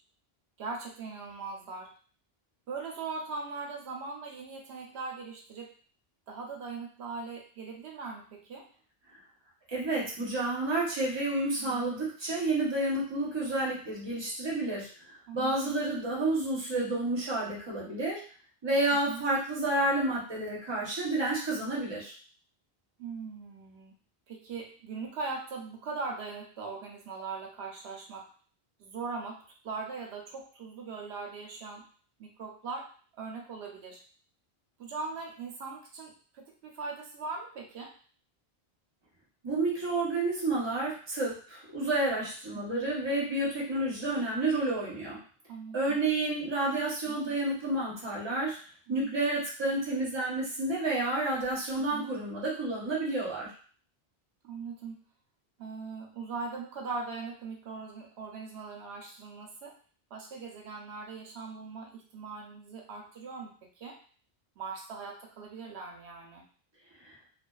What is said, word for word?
Gerçekten inanılmazlar. Böyle zor ortamlarda zamanla yeni yetenekler geliştirip daha da dayanıklı hale gelebilirler mi peki? Evet, bu canlılar çevreye uyum sağladıkça yeni dayanıklılık özellikleri geliştirebilir. Hı hı. Bazıları daha uzun süre donmuş halde kalabilir Hı veya hı. farklı zararlı maddelere karşı direnç kazanabilir. Hmm. Peki günlük hayatta bu kadar dayanıklı organizmalarla karşılaşmak zor ama kutuplarda ya da çok tuzlu göllerde yaşayan mikroplar örnek olabilir. Bu canlıların insanlık için pratik bir faydası var mı peki? Bu mikroorganizmalar tıp, uzay araştırmaları ve biyoteknolojide önemli rol oynuyor. Anladım. Örneğin radyasyona dayanıklı mantarlar, nükleer atıkların temizlenmesinde veya Hı radyasyondan hı. korunmada kullanılabiliyorlar. Anladım. Eee, uzayda bu kadar dayanıklı mikroorganizmaların araştırılması başka gezegenlerde yaşam bulma ihtimalimizi arttırıyor mu peki? Mars'ta hayatta kalabilirler mi yani?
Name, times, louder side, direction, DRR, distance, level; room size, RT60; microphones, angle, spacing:
voice 1, 0.6-1.9 2.7-5.7 6.3-8.7 11.6-11.9 15.3-15.8 16.7-17.0 18.9-19.2 23.0-24.0 24.3-28.3 28.8-31.9 32.2-34.0 34.8-37.9 42.5-42.9 45.5-46.0 47.1-47.4 48.9-49.2 51.9-52.1 54.4-55.0 55.6-59.8 60.1-64.0 64.6-66.4, right 4 dB, 85° right, 0 dB, 0.8 m, -40 dB
voice 2, 9.7-14.9 15.3-18.2 18.6-22.1 39.4-45.2 45.7-48.6 48.9-53.5 67.0-67.1, right 2 dB, 30° right, -5 dB, 0.8 m, -30 dB
2.4 x 2.2 x 2.2 m, 0.42 s
omnidirectional pair, 1.1 m